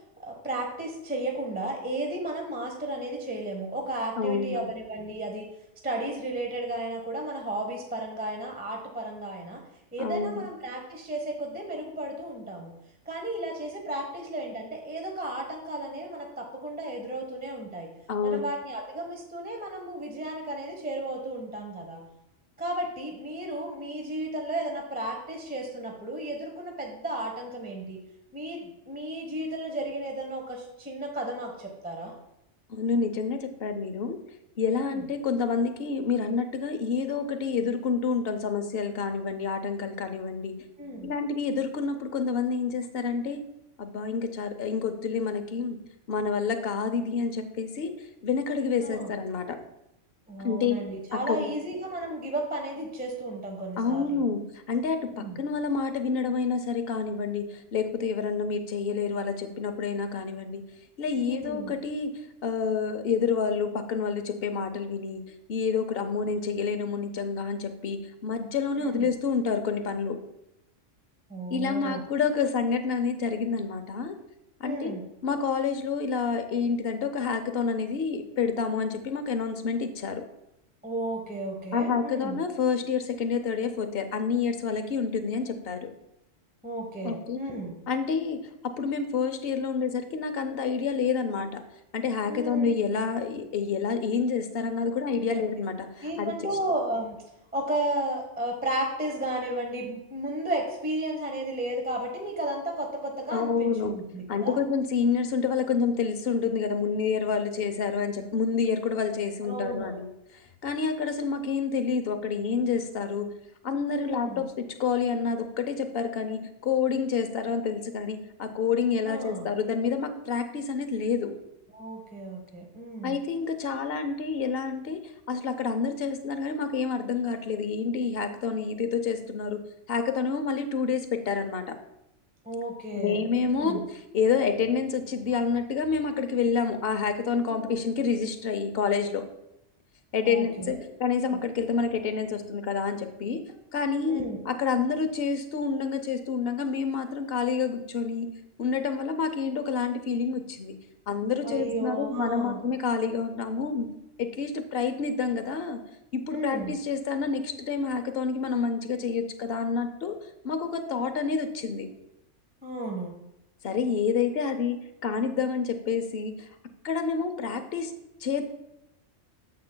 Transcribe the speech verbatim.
Practice చేయకుండా ఏది మనం మాస్టర్ అనేది చేయలేము. ఒక యాక్టివిటీ అవును. అవ్వనివ్వండి, అది స్టడీస్ రిలేటెడ్‌గా అయినా కూడా, మన హాబీస్ పరంగా అయినా, ఆర్ట్ పరంగా అయినా, ఏదైనా అవును. మనం ప్రాక్టీస్ చేసే కొద్దీ మెరుగుపడుతూ ఉంటాము. కానీ ఇలా చేసే ప్రాక్టీస్‌లో ఏంటంటే, ఏదో ఒక ఆటంకాలనేవి మనకు తప్పకుండా ఎదురవుతూనే ఉంటాయి. మనం అవును. వాటిని అధిగమిస్తూనే మనము విజయానికనేది చేరువవుతూ ఉంటాం కదా! కాబట్టి మీరు మీ జీవితంలో ఏదైనా ప్రాక్టీస్ చేస్తున్నప్పుడు ఎదుర్కొన్న పెద్ద ఆటంకం ఏంటి? మీ మీ జీవితంలో జరిగిన ఏదన్నా ఒక చిన్న కథ మాకు చెప్తారా? అవును. నిజంగా చెప్పారు మీరు. ఎలా హ్మ్. అంటే కొంతమందికి మీరన్నట్టుగా ఏదో ఒకటి ఎదుర్కొంటూ ఉంటాం. సమస్యలు కానివ్వండి, ఆటంకాలు కానివ్వండి. హ్మ్. ఇలాంటివి ఎదుర్కొన్నప్పుడు కొంతమంది ఏం చేస్తారంటే, అబ్బా! ఇంక చాలు ఇంకొద్దులే మనకి, మన వల్ల కాదిది అని చెప్పేసి వెనకడుగు ఆ! వేసేస్తారనమాట. అంటే అవునండి. చాలా అక్కడ ఈజీగా మనం గివ్ అప్ అనేది ఇచ్చేస్తూ ఉంటాం కొన్ని అవును. సార్లు. అంటే అటు హ్మ్. పక్కన వాళ్ళ మాట వినడమైనా సరే కానివ్వండి, లేకపోతే ఎవరన్నా మీరు చెయ్యలేరు అలా చెప్పినప్పుడైనా కానివ్వండి, ఇలా ఏదో హ్మ్. ఒకటి ఆహ్, ఎదురు వాళ్ళు, పక్కన వాళ్ళు చెప్పే మాటలు విని, ఏదో ఒకటి అమ్మో! నేను చెయ్యలేనేమో నిజంగా అని చెప్పి, మధ్యలోనే హ్మ్. వదిలేస్తూ ఉంటారు కొన్ని పనులు. ఇలా ఓహ్! మాకు కూడా ఒక సంఘటన అనేది జరిగిందనమాట. అంటే హ్మ్. మా కాలేజ్‌లో ఇలా ఏంటిదంటే ఒక హ్యాకథాన్ అనేది పెడతాము అని చెప్పి మాకు అనౌన్స్‌మెంట్ ఇచ్చారు. ఓకే. ఓకే. ఆ హ్మ్. Hackathon first year, second year, third year, fourth year అన్ని ఇయర్స్ వాళ్ళకి ఉంటుంది అని చెప్పారు. ఓకే. ఓకే. హ్మ్. అంటే అప్పుడు మేము ఫస్ట్ ఇయర్‌లో ఉండేసరికి నాకంత ఐడియా లేదనమాట. అంటే హ్యాకథాన్‌లో హ్మ్. ఎలా ఎ ఎలా ఏం చేస్తారన్నది కూడా ఐడియా ఓకే. ఓకే. లేదనమాట. అది మీకంటూ జస్ట్ ఆహ్, ఒక ఆహ్, ప్రాక్టీస్ గానివ్వండి, ముందు ఎక్స్‌పీరియన్స్ అనేది లేదు కాబట్టి మీకదంతా కొత్త కొత్తగా అనిపించి అవును. ఉంటుంది అంటే కదా! కొంచెం సీనియర్స్ ఉంటే వాళ్ళకి కొంచెం తెలిసుంటుంది గదా! ముందు ఇయర్ వాళ్ళు చేశారు అని చెప్పి, ముందు ఇయర్ కూడా వాళ్ళు చేసి ఉంటారు అవును. అని. కానీ అక్కడ అసలు మాకేం తెలీదు. అక్కడ ఏం జేస్తారు? అందరూ హ్మ్. ల్యాప్‌టాప్స్ తెచ్చుకోవాలి అన్న అదొక్కటే చెప్పారు కానీ, కోడింగ్ చేస్తారు అని తెలుసు కానీ, ఆ కోడింగ్ ఎలా ఆ! చేస్తారు? దాని మీద మాకు ప్రాక్టీస్ అనేది లేదు. ఓకే. ఓకే. హ్మ్. అయితే ఇంకా చాలా అంటే ఎలా అంటే, అసలక్కడ అందరూ చేస్తున్నారు గానీ మాకేం అర్థం కావట్లేదు. ఏంటి ఈ హ్యాకథాన్ ఇదేదో చేస్తున్నారు. హ్యాకథాన్ ఏమో మళ్ళీ రెండు డేస్ పెట్టారనమాట. ఓకే. మేమేమో హ్మ్. ఏదో అటెండెన్స్ వచ్చిద్ది అన్నట్టుగా మేమక్కడికి వెళ్ళాము. ఆ హ్యాకథాన్ హ్మ్. కాంపిటీషన్‌కి రిజిస్టర్ అయ్యి కాలేజ్‌లో. ఓకే. అటెండెన్స్ కనీసం అక్కడికెళ్తే మనకి అటెండెన్స్ వస్తుంది కదా! అని చెప్పి. కానీ హ్మ్. అక్కడ అందరూ చేస్తూ ఉండంగా, చేస్తూ ఉండంగా మేము మాత్రం ఖాళీగా కూర్చొని ఉండటం వల్ల మాకేంటో ఒకలాంటి ఫీలింగొచ్చింది. అందరూ అయ్యో! చేస్తున్నారు. ఆ! మనం మాత్రమే ఖాళీగా ఉన్నాము. అట్‌లీస్ట్ ప్రయత్నిద్దాం గదా! ఇప్పుడు హ్మ్. ప్రాక్టీస్ చేస్తే అన్నా నెక్స్ట్ టైమ్ హ్యాకథాన్‌కి మనం మంచిగా చేయొచ్చు కదా! అన్నట్టు మాకొక థాట్ అనేదొచ్చింది. అవును. సరే ఏదైతే అది కానిద్దామని చెప్పేసి అక్కడ మేము ప్రాక్టీస్ చే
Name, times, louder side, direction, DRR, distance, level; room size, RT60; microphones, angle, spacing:
voice 1, 0.2-5.5 5.8-9.6 9.9-12.7 13.1-17.9 18.2-22.0 22.6-28.0 28.3-32.1 34.8-35.0 40.8-41.1 48.8-49.1 50.3-54.2 55.1-55.4 61.2-61.7 68.7-69.1 71.3-72.0 74.6-75.0 80.8-82.4 86.6-87.7 92.3-92.7 95.3-95.4 96.0-97.2 97.5-104.6 109.4-110.0 114.0-114.4 119.1-119.5 121.7-123.2 132.4-133.8 137.5-137.8 140.2-140.8 144.1-144.4 151.4-152.6 156.3-156.7 162.6-163.1, right 1 dB, 10° right, 1 dB, 0.8 m, -33 dB
voice 2, 4.2-4.7 10.0-10.5 18.1-18.4 32.7-34.2 34.6-40.5 41.0-43.4 43.8-45.8 46.1-47.9 48.2-49.6 50.4-50.8 51.1-51.5 53.8-54.4 54.7-60.6 61.0-65.2 65.5-70.2 71.5-74.2 74.6-74.9 75.2-80.2 81.7-85.9 87.0-87.4 87.9-88.4 88.6-91.6 91.9-96.3 103.3-103.9 104.3-110.1 110.6-113.3 113.6-121.3 123.0-129.6 129.9-131.7 132.9-139.3 140.1-143.4 143.7-148.3 148.6-150.7 151.1-153.9 154.2-155.8 156.1-160.2 160.4-161.9 163.6-166.5 166.8-167.9 168.2-168.5, left 5 dB, 55° left, 8 dB, 0.9 m, -28 dB
9.6 x 7.5 x 2.2 m, 0.86 s
omnidirectional pair, 1.3 m